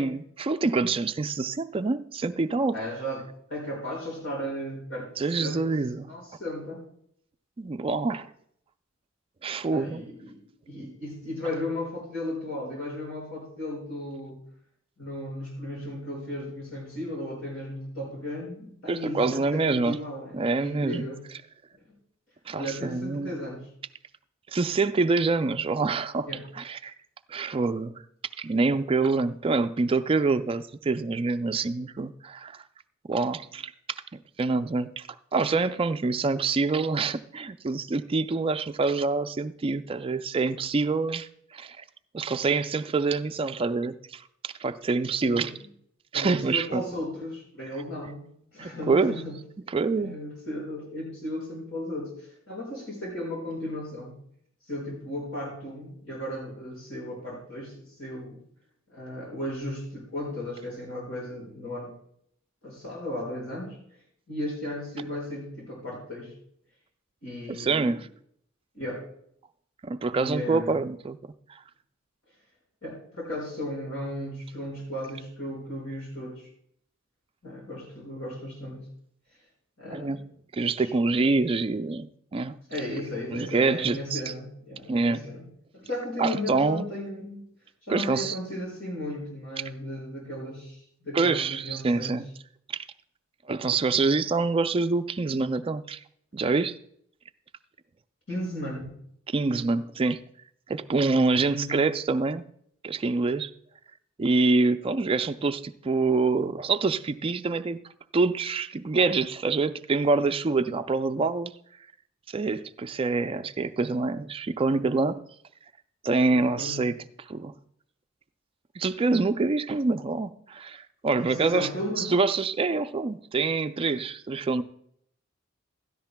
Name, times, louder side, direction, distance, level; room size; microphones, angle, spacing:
voice 1, 0.0-2.8 5.2-6.1 7.6-8.3 9.4-10.0 18.9-20.0 20.3-21.0 22.5-23.3 24.5-26.3 26.6-26.9 27.3-28.0 28.4-32.6 33.1-33.7 34.4-35.1 35.3-41.3 41.5-41.8 42.1-45.5 46.1-46.8 48.6-49.1 49.7-50.2 67.5-68.1 69.8-71.3 79.9-82.6 83.3-84.2 84.9-85.2 86.2-86.8 87.9-88.4 91.1-92.2 92.7-92.8 93.5-96.0 96.3-96.8 99.3-100.2 100.7-102.4 102.8-103.5 104.2-107.8 108.1-111.5 112.3-115.2 116.0-117.0 117.3-117.5 118.8-121.7 122.0-124.6, right 3 dB, 25° right, 0.3 m, -26 dB
voice 2, 2.7-5.7 6.0-6.8 9.7-10.3 10.7-14.4 15.0-21.2 22.5-23.7 26.3-26.4 45.2-45.6 46.1-48.3 48.5-49.4 49.9-54.2 54.7-58.4 58.9-61.9 62.6-63.8 64.3-66.3 67.2-68.0 68.7-69.0 70.1-70.7 72.8-76.5 77.4-78.8 79.8-80.2 80.8-81.3 82.7-85.5 85.7-87.4 87.8-92.2 94.0-94.1 98.3-99.0 101.4-101.9 116.2-116.8 121.2-122.1, left 1 dB, 75° left, 5.3 m, -35 dB
16.0 x 12.5 x 2.2 m
head